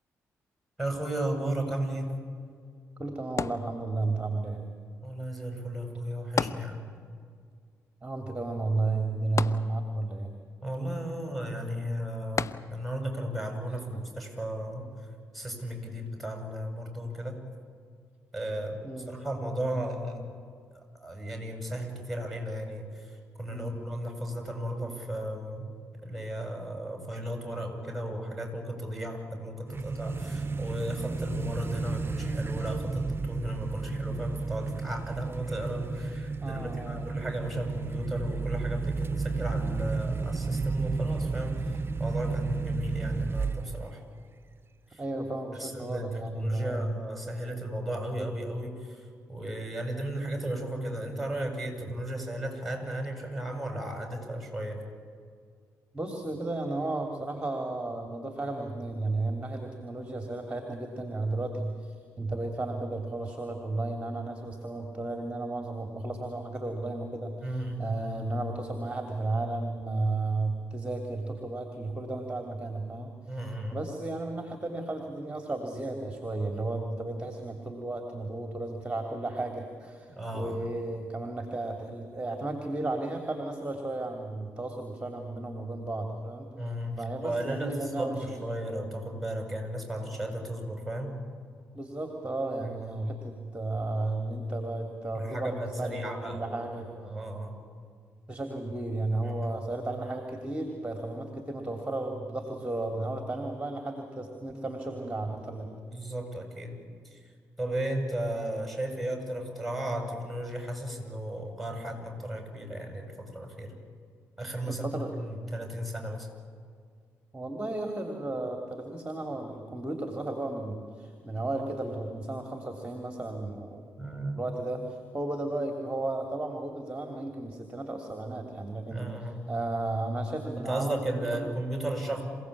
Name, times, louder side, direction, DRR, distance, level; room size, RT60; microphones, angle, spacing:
voice 1, 0.8-2.1 5.0-6.9 10.6-14.9 15.3-17.4 18.3-18.8 19.1-20.3 21.0-25.7 26.0-44.0 44.9-45.0 45.5-54.8 67.4-67.9 73.3-73.8 80.1-80.7 86.5-91.1 92.6-92.7 95.1-97.6 99.4-99.5 105.9-106.8 107.1-107.2 107.6-113.7 114.4-116.3 124.0-124.4 128.9-129.4 130.6-132.2, right 1 dB, ahead, 3 dB, 7.7 m, -35 dB
voice 2, 3.0-4.7 8.0-10.3 13.9-14.0 18.8-19.1 23.5-23.7 36.4-37.1 45.0-46.9 55.9-73.1 73.7-86.5 87.0-88.4 91.7-96.9 98.3-105.7 114.6-115.1 117.3-123.8 124.4-129.2 129.5-131.5, right 2 dB, 15° right, 4 dB, 3.1 m, -33 dB
sound 1, 3.4-4.3 6.4-7.2 7.5-7.6 9.4-10.2 12.4-13.1 13.8-13.9, left 5 dB, 40° left, 0.7 m, -33 dB
sound 2, 29.7-44.0, right 4 dB, 30° right, 1.0 m, -32 dB
27.0 x 17.0 x 8.7 m, 2.1 s
hypercardioid pair, 45°, 8 cm